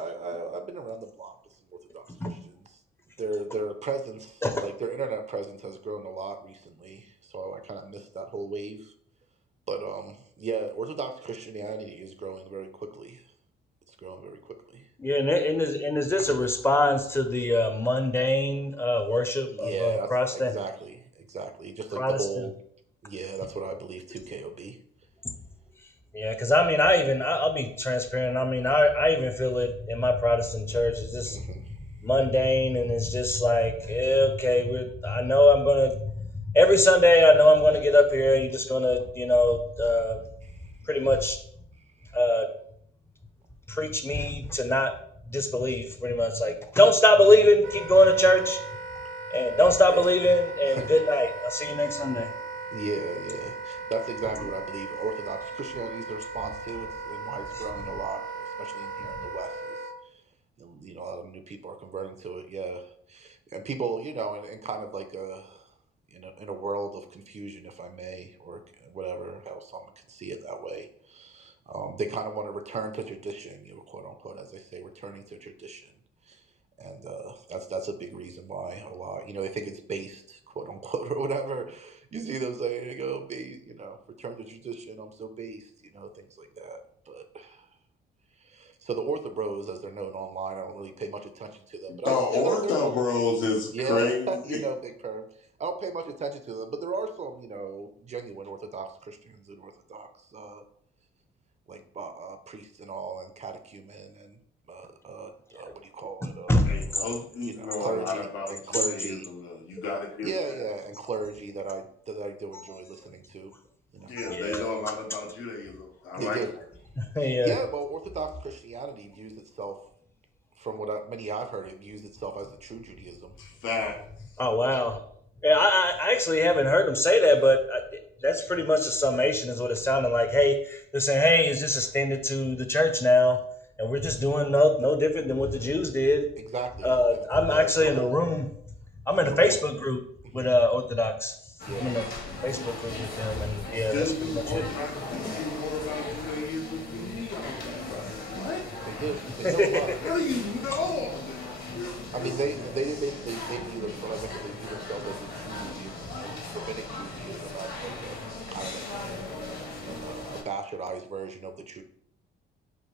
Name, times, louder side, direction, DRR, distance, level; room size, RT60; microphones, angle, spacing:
voice 1, 0.0-1.4 1.7-2.8 3.2-8.9 9.7-13.3 13.9-14.9 16.2-16.4 19.5-22.5 23.0-24.8 31.3-31.8 40.4-40.7 41.8-42.1 49.9-50.0 50.7-50.9 52.7-60.2 60.6-65.7 66.1-75.9 76.3-76.4 76.8-87.7 88.4-92.9 93.7-100.6 101.7-104.4 104.7-106.6 106.9-107.1 107.4-109.3 110.2-113.5 113.9-114.1 116.1-116.5 117.2-119.9 120.6-123.3 136.4-138.2 139.1-139.6 140.2-140.5 141.6-141.9 143.7-143.9 148.9-149.9 152.1-158.2 158.5-159.1 159.9-161.8, right 4 dB, 35° right, 8 dB, 0.5 m, -36 dB
voice 2, 15.0-20.5 22.0-22.2 26.1-31.4 32.0-35.9 36.5-40.2 40.9-41.4 42.1-42.5 43.7-44.9 45.3-48.6 49.3-52.3 106.5-106.8 109.8-109.9 114.3-114.7 117.0-117.5 124.4-125.0 125.4-133.4 133.8-136.2 136.8-138.4 139.1-140.0 140.3-141.3 141.8-142.0 142.4-144.6 149.4-149.7, left 1 dB, 10° left, 7 dB, 0.5 m, -23 dB
Wind instrument woodwind instrument, 47.6-59.9, right 4 dB, 65° right, 0.7 m, -37 dB
voice 3, 91.9-94.6 106.6-110.6 114.1-116.4 123.4-124.0 143.9-148.6 150.0-152.3, left 3 dB, 80° left, 0 dB, 0.8 m, -31 dB
sound 1, 141.6-160.4, left 2 dB, 50° left, 1.1 m, -38 dB
4.6 x 2.5 x 3.0 m, 0.64 s
cardioid pair, 90°, 20 cm